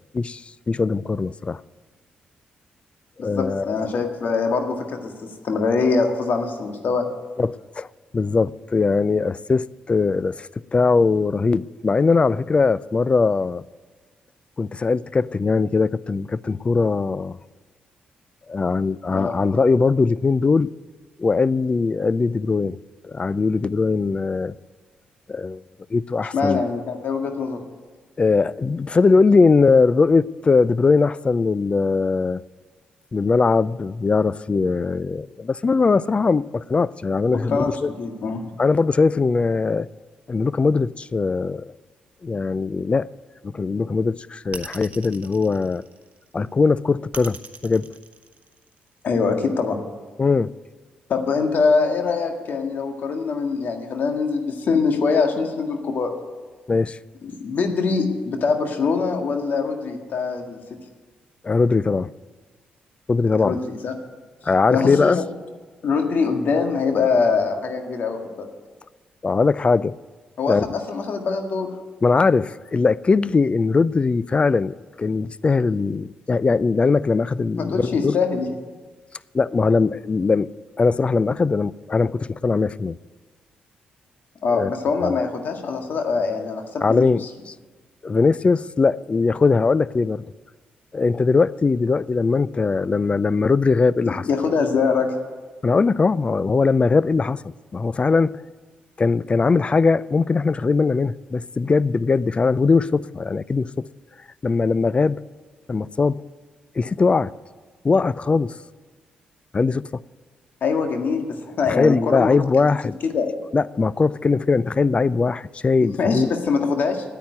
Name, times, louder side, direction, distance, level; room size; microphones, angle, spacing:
voice 1, 0.7-1.6 3.2-3.9 7.4-7.9 8.1-13.6 14.6-17.4 18.5-20.7 21.2-22.8 23.0-24.5 25.3-25.6 25.9-26.6 28.2-32.4 33.1-37.9 38.6-39.9 40.3-41.7 42.2-43.1 43.4-45.8 46.3-47.4 47.6-47.9 50.2-50.5 56.7-57.0 61.4-62.1 63.1-63.6 64.5-65.2 69.2-70.0 70.5-70.8 72.0-78.2 79.3-80.5 80.8-83.0 84.5-84.7 85.0-85.3 86.8-87.5 88.0-90.2 90.9-94.3 95.6-98.4 99.0-103.9 104.4-105.2 105.7-106.2 106.8-107.3 107.8-108.5 109.5-109.9 111.7-113.0 113.5-116.3, left 4 dB, 35° left, 0.4 m, -20 dB
voice 2, 3.2-5.1 5.4-7.1 19.1-19.3 26.3-27.6 37.5-38.4 49.0-49.8 51.1-56.1 57.2-60.6 63.4-64.0 64.7-65.2 65.8-68.5 70.4-71.7 77.6-78.5 84.4-87.3 94.0-95.1 110.6-112.3 112.6-112.7 113.0-113.3 115.8-117.1, left 4 dB, 65° left, 1.8 m, -23 dB
sound 1, 44.5-46.3 47.1-48.9, right 5 dB, 45° right, 1.2 m, -39 dB
9.6 x 9.0 x 9.4 m
supercardioid pair, 55°, 3 cm